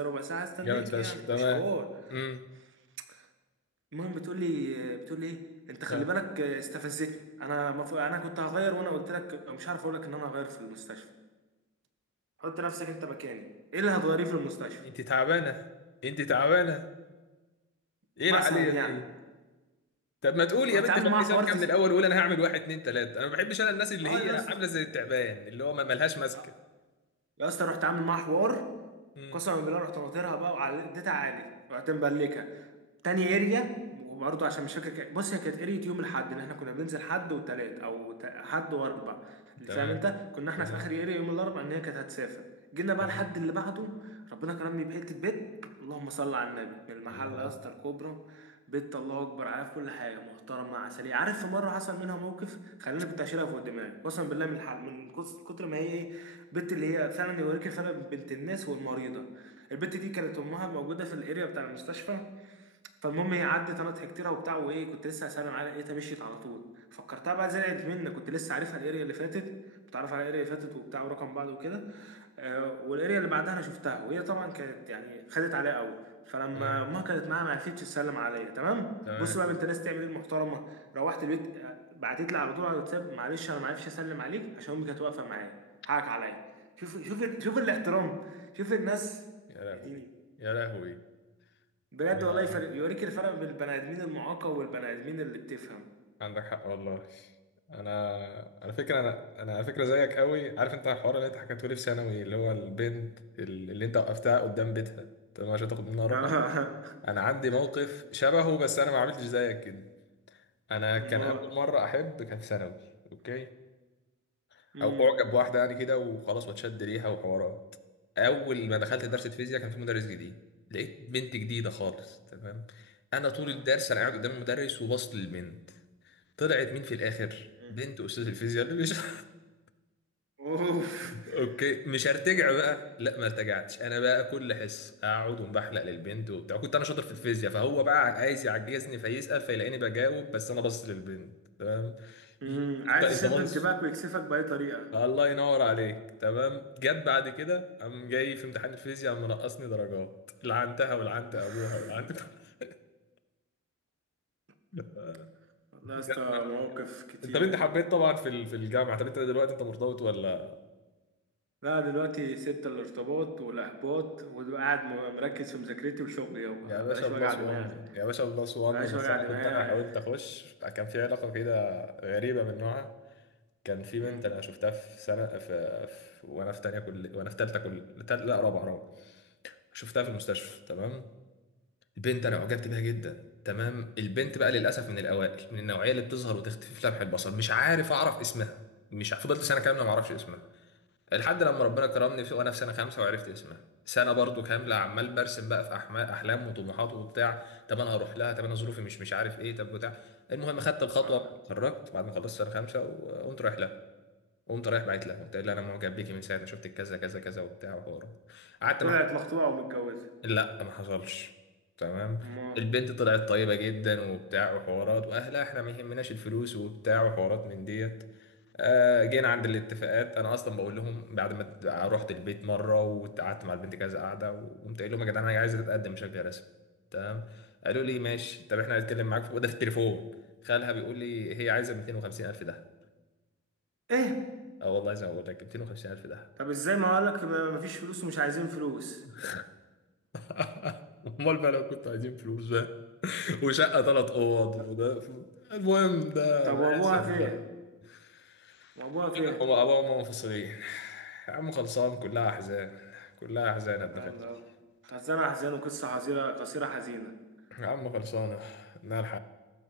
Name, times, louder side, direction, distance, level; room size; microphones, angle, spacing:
voice 1, 0.0-2.2 3.9-5.4 5.7-11.0 12.4-14.8 18.2-19.0 20.7-21.6 24.0-24.4 27.4-28.7 29.3-32.7 33.0-42.4 42.7-62.3 63.0-69.5 69.9-76.0 76.3-85.5 85.9-86.4 86.8-89.2 89.7-90.1 91.9-95.9 106.1-106.9 111.0-111.4 114.7-115.1 119.1-119.2 123.4-123.6 127.6-127.8 130.4-131.4 132.3-132.5 142.4-144.9 151.3-152.0 155.8-157.6 161.6-167.7 168.7-169.8 174.0-174.2 201.0-201.2 208.8-210.1 212.2-212.6 227.8-228.0 233.9-234.2 236.4-239.0 246.4-247.4 248.8-249.4 253.9-254.4 254.8-257.1, right 3 dB, 65° right, 1.2 m, -33 dB
voice 2, 0.6-1.6 2.1-2.5 5.9-6.1 14.8-15.6 16.0-16.8 18.2-19.0 20.2-26.4 29.2-29.4 39.7-40.0 40.6-40.8 43.0-43.2 47.1-47.6 76.5-76.9 79.1-79.3 89.5-90.0 90.4-91.0 92.3-92.4 96.2-97.1 97.7-105.1 105.4-106.3 107.1-109.8 110.7-112.8 113.2-113.5 114.8-117.6 118.2-120.4 120.7-122.7 123.1-125.6 126.4-129.2 131.3-141.3 141.6-142.6 143.0-143.6 144.9-150.1 150.4-152.3 152.6-152.7 154.7-155.3 156.0-156.5 157.2-160.5 166.7-172.9 173.6-178.8 179.4-181.1 182.0-188.6 188.9-190.4 191.1-193.6 193.9-200.0 200.3-203.7 204.5-209.0 210.2-211.3 211.8-218.0 218.6-226.4 226.9-227.3 227.6-230.0 230.4-232.6 234.6-236.3 239.2-239.4 240.1-240.8 241.0-242.7 243.0-247.3 247.9-248.0 249.4-254.1 257.5-259.2, left 4 dB, 55° left, 0.7 m, -30 dB
14.5 x 12.5 x 5.8 m
head